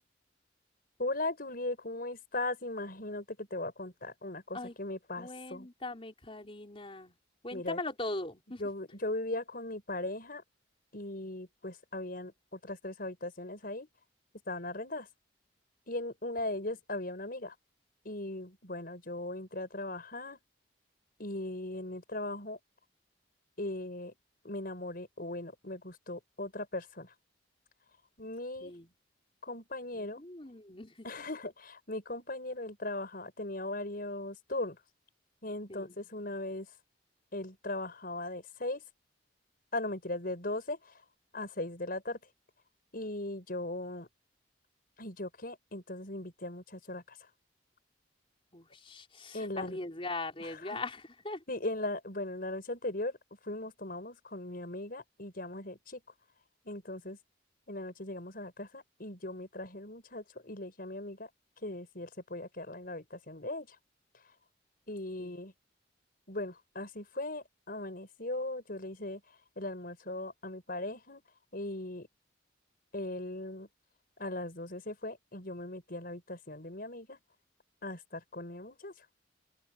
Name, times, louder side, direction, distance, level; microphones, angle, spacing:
voice 1, 1.0-5.7 7.5-7.8 8.6-10.4 10.9-13.9 14.5-15.1 15.9-17.5 18.0-20.4 21.2-22.6 23.6-24.1 24.4-27.1 28.2-28.7 29.4-30.2 31.0-34.8 35.4-36.7 37.3-38.8 39.7-40.8 41.3-42.2 42.9-44.1 45.0-47.2 49.3-49.8 51.5-53.2 53.4-56.0 56.6-57.2 57.7-61.3 61.6-63.8 64.9-65.5 66.3-69.2 69.6-71.2 71.5-72.1 72.9-73.7 74.2-77.2 77.8-78.9, left 2 dB, 50° left, 5.7 m, -38 dB
voice 2, 5.2-7.2 7.4-8.6 16.5-16.8 28.6-28.9 29.9-31.1 35.7-36.0 48.5-51.4 65.2-65.4, left 2 dB, 30° left, 4.5 m, -41 dB
head